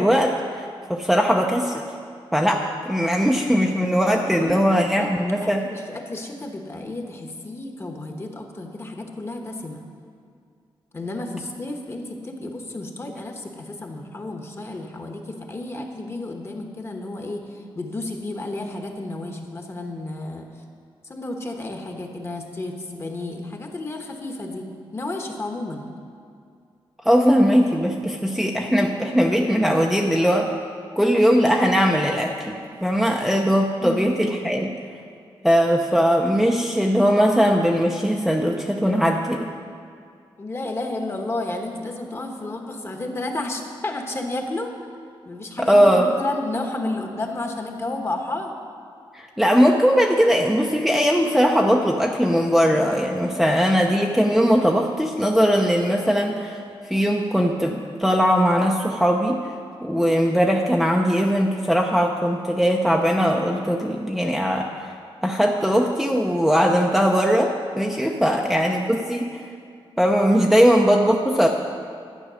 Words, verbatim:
وقت، فبصراحة بكسل، فلا م- مش مش من وقت اللي هو نعمل مثلا. مش اكل الشتاء بيبقى ايه، تحسيه كربوهيدرات اكتر كده، حاجات كلها دسمه. انما في الصيف انت بتبقي بصي مش طايقه نفسك اساسا من الحر، ومش طايقه اللي حواليكي، فاي اكل بيجي قدامك كده اللي هو ايه بتدوسي فيه بقى، اللي هي الحاجات النواشف مثلا، آه، سندوتشات، اي حاجه كده، ستريبس، بانيه، الحاجات اللي هي الخفيفه دي، نواشف عموما. اه فهماكي، بس بس بصي احنا احنا بقيت متعودين اللي هو كل يوم لا هنعمل الاكل، فاهمة اللي هو بطبيعة الحال. آه، فمش اللي هو مثلا بنمشيها سندوتشات ونعدي. لا اله الا الله، يعني انت لازم تقعي في المطبخ ساعتين ثلاثه عشان عشان ياكلوا؟ مفيش حاجه كده اه مثلا نوحه من اللي قدامنا عشان الجو بقى حار؟ لا ممكن بعد كده، بصي في ايام بصراحة بطلب اكل من بره، يعني مثلا انا دي لي كام يوم ما طبختش، نظرا لان مثلا في يوم كنت طالعة مع ناس صحابي، وامبارح كان عندي ايفنت، بصراحة كنت جاية تعبانة، قلت يعني أ- اخدت اختي وعزمتها بره، ماشي، فيعني بصي فمش دايما بطبخ بصراحة.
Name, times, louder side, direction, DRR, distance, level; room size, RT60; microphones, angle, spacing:
voice 1, 0.0-1.8 2.3-5.6 27.0-30.5 31.0-34.7 35.4-39.5 45.6-46.1 49.1-59.4 59.8-64.7 65.2-69.4 70.0-71.5, equal, ahead, 0 dB, 0.6 m, -20 dB
voice 2, 4.1-9.8 10.9-20.5 21.0-25.9 33.8-34.0 40.4-44.7 45.2-48.5 68.3-68.6, left 2 dB, 30° left, 3 dB, 1.2 m, -32 dB
12.0 x 8.9 x 6.3 m, 2.3 s
wide cardioid pair, 145°, 9 cm